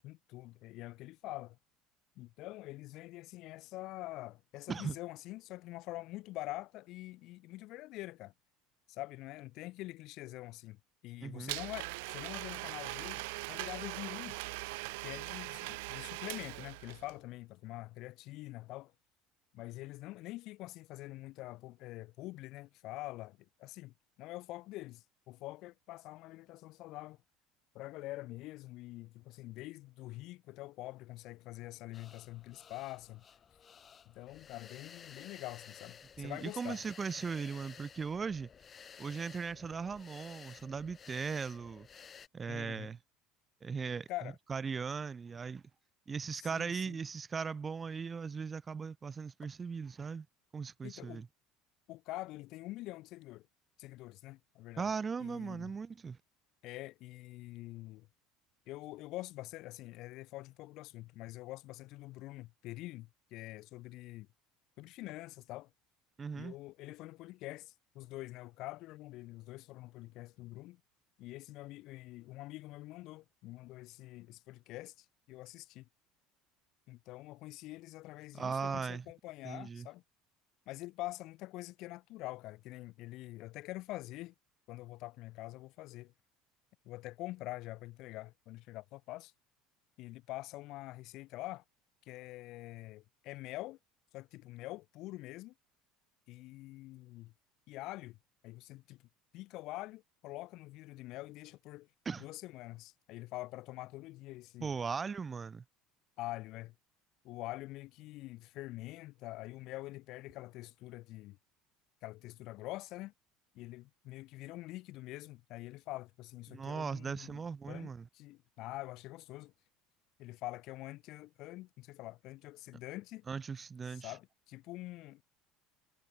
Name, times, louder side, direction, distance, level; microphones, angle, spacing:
voice 1, 0.0-1.6 2.2-8.3 8.9-14.4 15.0-18.9 19.5-27.2 27.7-33.2 34.1-36.8 42.5-42.9 44.1-44.4 46.3-47.0 50.8-51.2 51.9-53.5 53.8-54.9 55.2-55.7 56.6-58.1 58.7-64.3 64.8-65.7 66.3-70.8 71.2-75.9 76.9-80.0 80.7-84.3 84.7-86.1 86.8-89.3 90.0-91.6 92.1-93.8 94.1-95.5 96.3-97.3 97.7-98.2 98.4-99.1 99.3-101.9 102.2-104.8 106.2-106.7 107.2-111.4 112.0-113.1 113.5-117.4 117.7-119.5 120.2-123.2 123.9-125.2, left 18 dB, 60° left, 4.6 m, -45 dB
voice 2, 11.2-11.6 36.2-38.5 39.0-41.9 42.3-43.0 43.6-44.1 44.5-45.6 46.1-50.3 50.5-51.3 54.8-56.2 66.2-66.5 78.3-79.0 79.4-79.9 102.0-102.3 104.6-105.6 116.5-118.1 123.3-124.1, right 5 dB, 25° right, 2.7 m, -38 dB
Domestic sounds home sounds, 11.5-17.1, right 26 dB, 85° right, 2.9 m, -41 dB
sound 1, 31.9-42.3, left 7 dB, 30° left, 5.3 m, -54 dB
cardioid pair, 130°, 0 cm